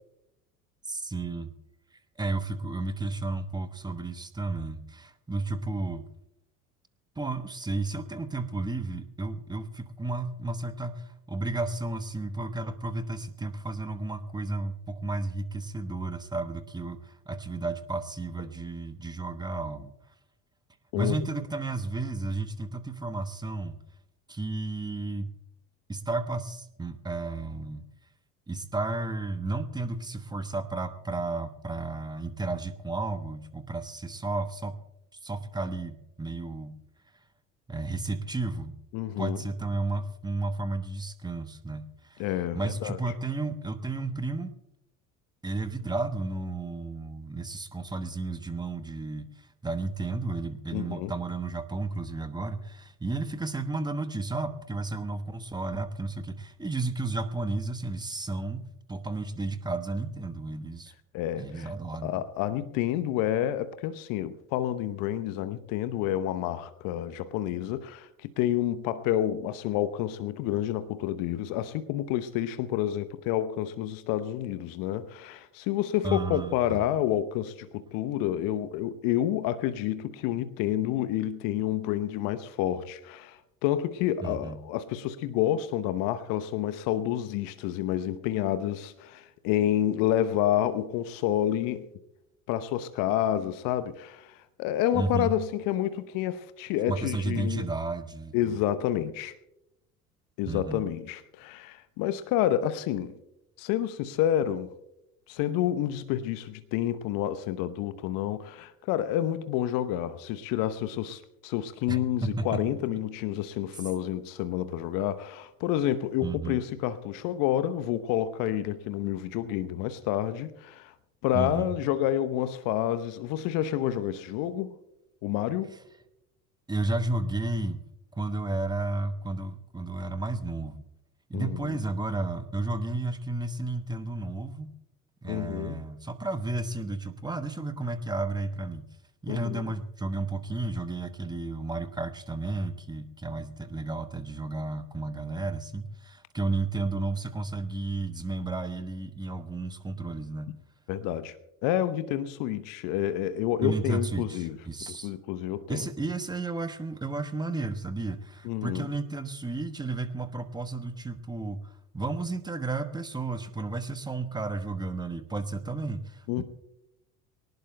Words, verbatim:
Sim. É, eu fico, eu me questiono um pouco sobre isso também. Do tipo, pô, eu não sei, se eu tenho um tempo livre, eu, eu fico com uma, uma certa obrigação, assim, pô, eu quero aproveitar esse tempo fazendo alguma coisa um pouco mais enriquecedora, sabe, do que o- a atividade passiva de, de jogar algo. Mas eu Hum, entendo que também, às vezes, a gente tem tanta informação que estar, pass- é, estar não tendo que se forçar para interagir com algo, tipo, para ser só, só, só ficar ali meio é, receptivo, pode uhum, ser também uma, uma forma de descanso, né? é Mas, tipo, eu verdade. tenho, eu tenho um primo, ele é vidrado no, nesses consolezinhos de mão de, da Nintendo, ele, ele mo- tá Uhum, morando no Japão, inclusive, agora, e ele fica sempre mandando notícia, ah, porque vai sair um novo console, ah, porque não sei o quê. E dizem que os japoneses, assim, eles são totalmente dedicados à Nintendo, eles, é. eles adoram. A, a Nintendo é, é porque assim, falando em brands, a Nintendo é uma marca japonesa que tem um papel, assim, um alcance muito grande na cultura deles, assim como o PlayStation, por exemplo, tem alcance nos Estados Unidos, né? Se você for Ah, tá. comparar o alcance de cultura, eu, eu, eu acredito que o Nintendo ele tem um brand mais forte. Tanto que Uhum. ah, as pessoas que gostam da marca, elas são mais saudosistas e mais empenhadas em levar o console para suas casas, sabe? É é uma parada Uhum. assim que é muito quem é Uma tiete questão de de. identidade e tudo. Exatamente, Uhum. exatamente. Mas, cara, assim, sendo sincero, sendo um desperdício de tempo, no- sendo adulto ou não, cara, é muito bom jogar. Se tirassem os seus, seus quinze, quarenta minutinhos assim no finalzinho de semana pra jogar. Por exemplo, eu comprei esse Uhum. cartucho agora, vou colocar ele aqui no meu videogame mais tarde, pra Uhum. jogar em algumas fases. Você já chegou a jogar esse jogo? O Mario? Eu já joguei quando eu era, quando, quando eu era mais novo. E depois, Uhum, agora, eu joguei, acho que nesse Nintendo novo, uhum, é, só pra ver, assim, do tipo, ah, deixa eu ver como é que abre aí pra mim. E aí eu dei uma- uhum, joguei um pouquinho, joguei aquele o Mario Kart também, que, que é mais te- legal até de jogar com uma galera, assim. Porque o Nintendo novo você consegue desmembrar ele em alguns controles, né? verdade. É o Nintendo Switch. É, é, eu, O eu tenho, Nintendo Switch, inclusive. isso. Inclusive, eu tenho. Esse, e esse aí eu acho, eu acho maneiro, sabia? Porque o Uhum, Nintendo Switch, ele vem com uma proposta do tipo, vamos integrar pessoas, tipo, não vai ser só um cara jogando ali, pode ser também. uhum.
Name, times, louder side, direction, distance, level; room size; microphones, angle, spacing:
voice 1, 0.9-1.5 2.2-6.1 7.2-19.9 21.0-23.8 24.3-25.3 25.9-27.8 28.5-34.8 35.2-36.8 37.7-38.7 39.2-42.2 42.5-44.5 45.4-60.9 61.4-62.2 76.0-76.8 84.2-84.6 94.9-95.3 96.9-98.6 100.5-100.8 111.9-112.5 116.2-116.6 121.3-121.7 126.7-127.8 128.1-130.8 131.3-134.7 135.2-138.9 139.2-150.5 153.6-155.1 155.7-166.4, right 2 dB, 10° right, 1.2 m, -33 dB
voice 2, 38.9-39.4 42.2-43.0 50.7-51.1 61.1-61.7 62.0-91.8 92.5-97.7 98.3-99.3 100.4-103.1 103.6-104.7 105.3-120.9 121.2-124.7 125.2-125.7 131.3-131.8 135.2-135.8 139.3-139.6 150.9-151.3 151.6-154.6 155.0-155.9 158.4-158.9 166.3-166.4, left 12 dB, 50° left, 0.9 m, -29 dB
23.5 x 18.5 x 2.2 m
figure-of-eight pair, 65°, 44 cm